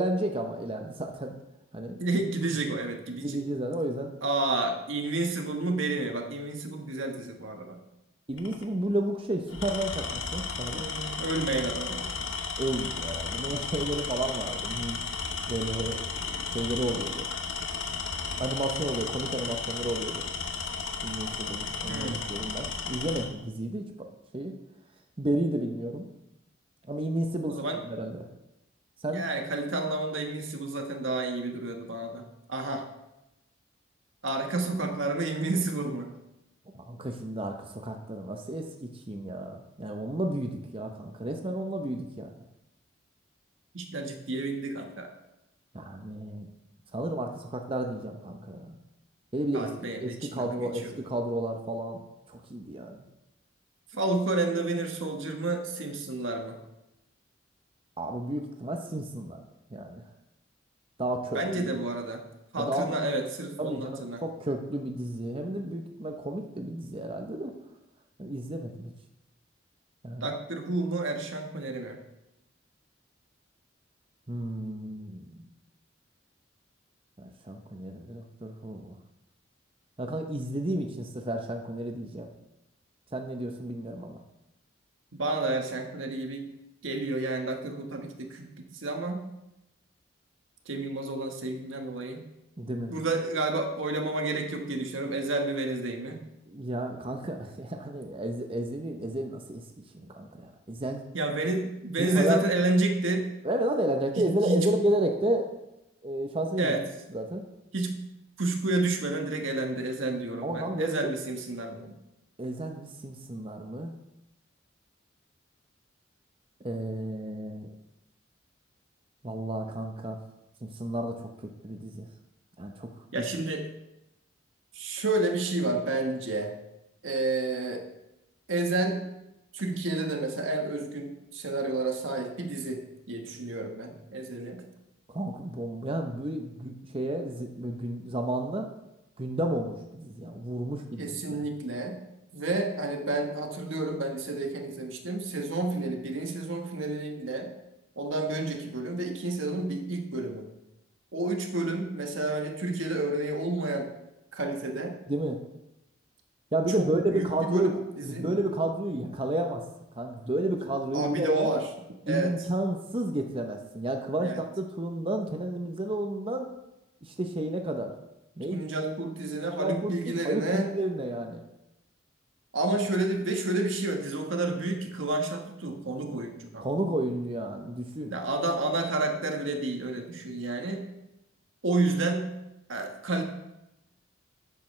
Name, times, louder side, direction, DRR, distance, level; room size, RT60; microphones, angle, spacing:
voice 1, 0.0-1.3 1.7-2.0 3.2-4.1 8.3-10.8 12.6-15.0 15.5-17.3 18.4-20.2 21.0-24.1 24.3-24.5 25.2-26.0 26.9-28.3 29.0-29.2 36.7-42.3 45.7-46.5 46.9-48.8 49.3-49.7 50.0-52.0 52.3-53.0 58.0-59.4 59.7-60.0 61.0-61.7 62.6-62.9 63.6-67.5 68.2-68.9 70.0-70.3 74.3-75.5 77.2-79.0 80.0-82.3 83.1-84.2 92.6-92.9 96.5-99.6 99.9-101.0 102.0-102.4 103.4-105.5 106.0-106.7 107.1-107.4 110.4-111.1 112.4-113.9 116.6-117.7 119.2-120.2 120.6-121.1 121.6-122.1 122.6-122.9 135.1-138.7 139.2-141.4 155.1-155.4 156.5-159.6 160.0-161.5 162.1-166.5 167.0-167.9 168.4-168.6 169.6-169.9 170.2-171.4 176.6-178.1, right 1 dB, 30° right, 4 dB, 0.8 m, -32 dB
voice 2, 2.0-3.4 4.2-7.8 10.7-12.1 21.9-22.2 27.5-27.8 29.1-32.8 34.2-36.1 43.7-45.1 49.5-51.0 54.0-56.6 61.3-62.2 62.5-64.2 70.2-72.0 85.1-86.5 86.8-89.2 90.6-92.2 92.9-96.2 101.1-103.3 104.2-104.7 106.6-106.8 107.7-108.0 108.4-112.0 123.1-123.7 124.7-126.5 127.0-127.8 128.5-129.0 129.5-134.6 141.0-142.0 142.3-147.5 148.0-150.5 151.1-153.9 154.3-155.0 156.8-158.3 160.9-161.7 162.1-162.3 164.2-164.4 168.5-170.7 172.5-176.7 178.1-180.8 181.6-182.3 182.7-183.2, right 2 dB, 85° right, 4 dB, 1.4 m, -30 dB
Tools, 8.3-8.6 9.5-23.3, left 5 dB, 85° left, 1.2 m, -34 dB
12.0 x 8.5 x 3.3 m, 0.92 s
head